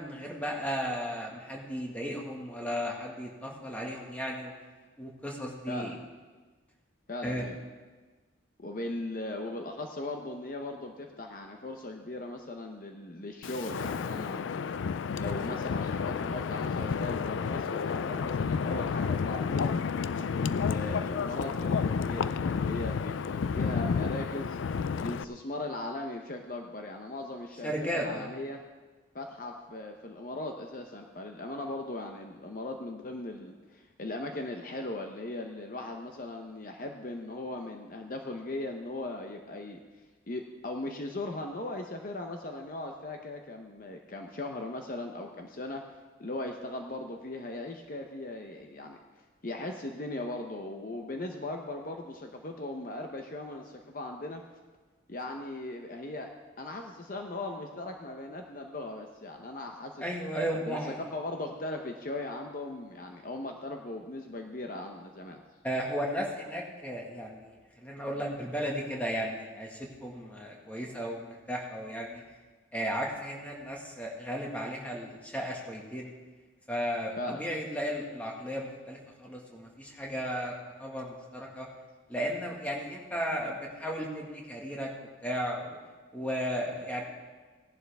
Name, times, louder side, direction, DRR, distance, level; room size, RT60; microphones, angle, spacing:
voice 1, 0.0-4.5 5.0-6.0 7.2-7.4 27.6-28.3 60.0-61.0 65.6-72.2 72.7-76.2 76.7-80.5 80.8-81.7 82.1-84.9 85.2-85.8 86.1-87.1, equal, 10° left, -1 dB, 1.7 m, -35 dB
voice 2, 5.7-6.0 7.1-7.6 8.6-14.7 15.2-19.7 20.1-28.6 29.1-39.8 40.3-45.8 46.2-49.0 49.4-54.4 55.1-60.0 60.7-65.4 77.2-77.4, left 2 dB, 45° left, 3 dB, 0.8 m, -38 dB
Wind, 13.4-25.2, left 6 dB, 80° left, 0.4 m, -31 dB
17.5 x 11.0 x 3.5 m, 1.3 s
head